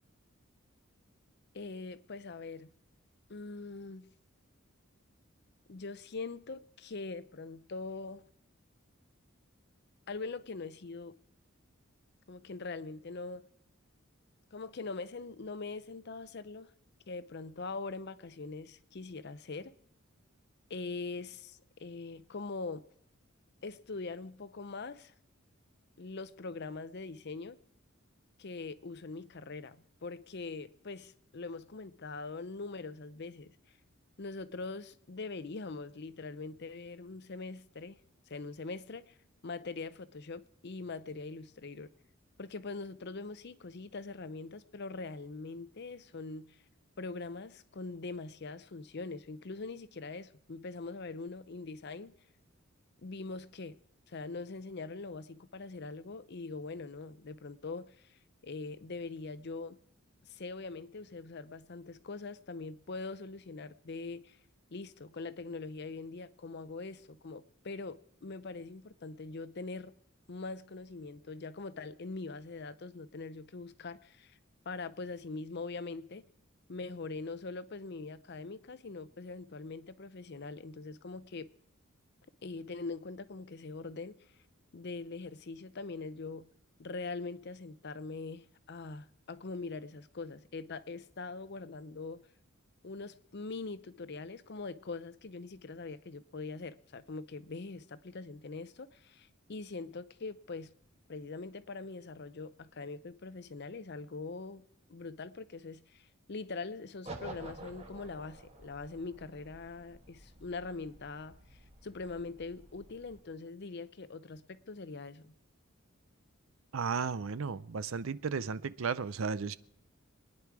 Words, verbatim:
Eh, pues a ver, mm, yo siento que de pronto algo en lo que no he sido, como que realmente no, como que no me, he sen- no me he sentado a hacerlo, que de pronto ahora en vacaciones quisiera hacer, es eh, como estudiar un poco más los programas de diseño que uso en mi carrera, porque pues lo hemos comentado numerosas veces. Nosotros deberíamos literalmente ver un semestre, o sea, en un semestre, materia de Photoshop y materia de Illustrator, porque pues nosotros vemos sí cositas, herramientas, pero realmente son programas con demasiadas funciones, o incluso ni siquiera eso. Empezamos a ver uno, InDesign, vimos que, o sea, nos enseñaron lo básico para hacer algo y digo, bueno, no, de pronto eh, debería yo, sé obviamente, sé usar bastantes cosas, también puedo solucionar de, listo, con la tecnología de hoy en día, ¿cómo hago esto? ¿Cómo? Pero me parece importante yo tener más conocimiento ya como tal en mi base de datos, no tener yo que buscar para pues asimismo obviamente mejore no solo pues mi vida académica, sino pues eventualmente profesional. Entonces como que eh, teniendo en cuenta como que ese orden del ejercicio también es yo realmente asentarme a, a como mirar esas cosas. He, ta- he estado guardando unos mini tutoriales como de cosas que yo ni siquiera sabía que yo podía hacer. O sea, como que ve, esta aplicación tiene esto y siento que pues precisamente para mi desarrollo académico y profesional es algo brutal porque eso es literal, esos programas son como la base. La base en mi carrera es una herramienta supremamente útil, entonces diría que otro aspecto sería eso. Ah, bueno, bastante interesante, claro. O sea, yo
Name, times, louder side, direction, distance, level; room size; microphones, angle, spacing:
voice 1, 1.5-2.7 3.3-4.1 5.7-8.2 10.1-11.1 12.3-13.5 14.5-16.7 17.1-19.7 20.7-22.8 23.6-25.1 26.0-27.6 28.4-33.5 34.2-38.0 38.3-39.2 39.4-41.9 42.4-46.6 47.0-52.1 53.0-53.8 54.1-59.8 60.3-64.4 64.7-69.9 70.3-74.4 74.7-76.2 76.7-81.5 82.4-84.2 84.7-86.5 86.8-92.2 92.8-100.7 101.1-104.6 104.9-115.3, left 3 dB, 50° left, 0.6 m, -42 dB
sound 1, 107.0-113.2, right 1 dB, 30° right, 1.4 m, -50 dB
voice 2, 116.7-119.6, right 5 dB, 70° right, 0.5 m, -34 dB
26.0 x 10.0 x 4.8 m
head